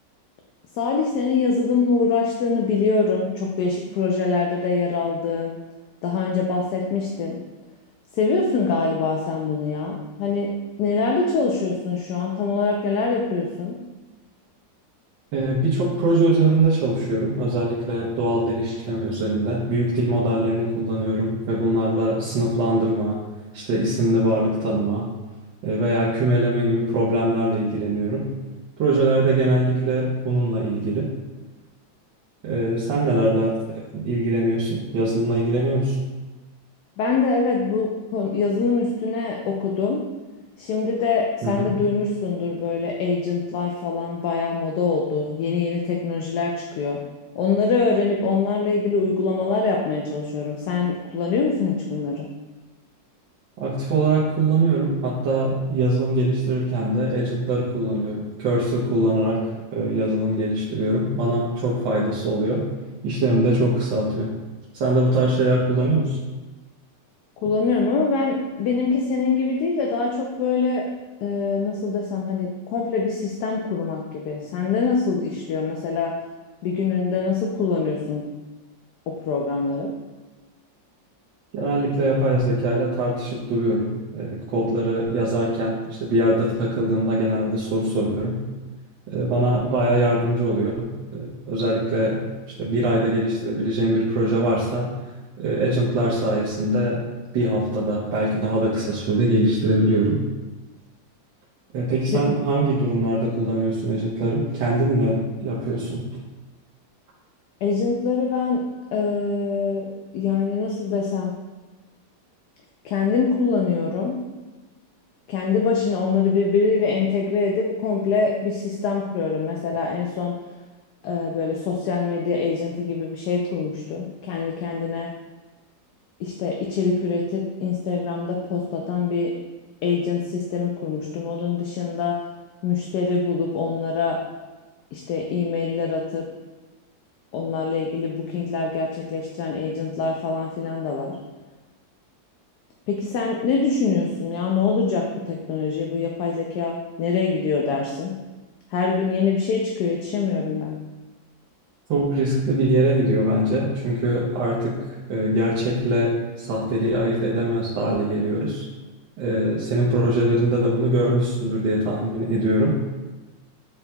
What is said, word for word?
Salih, senin yazılımla uğraştığını biliyorum. Çok değişik projelerde de yer aldığın. Daha önce bahsetmiştin. Seviyorsun galiba sen bunu ya. Hani nelerde çalışıyorsun şu an? Tam olarak neler yapıyorsun? Ee, Birçok proje üzerinde çalışıyorum. Özellikle doğal veri işleme üzerinde. Büyük dil modellerini kullanıyorum ve bunlarla sınıflandırma, işte isimli varlık tanıma e, veya kümeleme gibi problemlerle ilgileniyorum. Projelerde genellikle bununla ilgili. Ee, sen nelerle ilgileniyorsun? Yazılımla ilgileniyor musun? Ben de evet bu yazılım üstüne okudum. Şimdi de Hı sen hı. de duymuşsundur, böyle agentlar falan bayağı moda oldu. Yeni yeni teknolojiler çıkıyor. Onları öğrenip onlarla ilgili uygulamalar yapmaya çalışıyorum. Sen kullanıyor musun hiç bunları? Aktif olarak kullanıyorum. Hatta yazılım geliştirirken de agent'ları kullanıyorum. Cursor kullanarak e, yazılım geliştiriyorum. Bana çok faydası oluyor. İşlerimi de çok kısaltıyor. Sen de bu tarz şeyler kullanıyor musun? Kullanıyorum ama ben benimki senin gibi değil de daha çok böyle e, nasıl desem, hani komple bir sistem kurmak gibi. Sende nasıl işliyor mesela, bir gününde nasıl kullanıyorsun o programları? Genellikle yapay zeka ile tartışıp duruyorum. E, kodları yazarken işte bir yerde takıldığımda genelde soru soruyorum. E, bana bayağı yardımcı oluyor. E, özellikle işte bir ayda geliştirebileceğim bir proje varsa e, agentlar sayesinde bir haftada belki daha da kısa sürede geliştirebiliyorum. E, peki sen Peki, hangi durumlarda kullanıyorsun agentları? Kendin mi yapıyorsun? agentları ben e, yani nasıl desem, kendim kullanıyorum. Kendi başına onları birbiriyle entegre edip komple bir sistem kuruyorum. Mesela en son e, böyle sosyal medya agenti gibi bir şey kurmuştum. Kendi kendine işte içerik üretip Instagram'da post atan bir agent sistemi kurmuştum. Onun dışında müşteri bulup onlara işte e-mailler atıp onlarla ilgili bookingler gerçekleştiren agentlar falan filan da var. Peki sen ne düşünüyorsun ya? Ne olacak bu teknoloji, bu yapay zeka nereye gidiyor dersin? Her gün yeni bir şey çıkıyor, yetişemiyorum ben. Çok riskli bir yere gidiyor bence. Çünkü artık e, gerçekle sahteliği ayırt edemez hale geliyoruz. E, senin projelerinde de bunu görmüşsündür diye tahmin ediyorum.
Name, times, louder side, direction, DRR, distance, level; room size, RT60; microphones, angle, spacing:
voice 1, 0.8-5.6 6.0-7.4 8.1-13.8 37.0-40.0 40.6-47.0 47.4-52.3 67.4-70.9 71.2-76.2 76.6-78.3 79.1-79.9 102.1-102.2 107.6-108.6 108.9-111.3 112.8-114.2 115.3-120.3 121.0-125.1 126.2-129.3 129.8-132.2 132.6-134.2 134.9-136.3 137.3-141.2 142.9-148.2 148.7-150.8, left 4 dB, 70° left, 0 dB, 1.1 m, -24 dB
voice 2, 15.3-23.2 23.5-25.1 25.6-28.3 28.8-31.1 32.4-36.0 41.4-41.8 53.6-59.4 59.7-62.6 63.0-64.4 64.7-66.2 81.5-88.4 89.1-92.2 92.6-94.9 95.4-97.0 97.3-100.2 101.7-106.1 151.9-158.7 159.2-162.8, right 1 dB, 80° right, -6 dB, 1.7 m, -22 dB
9.7 x 4.3 x 2.2 m, 1.2 s
omnidirectional pair, 2.1 m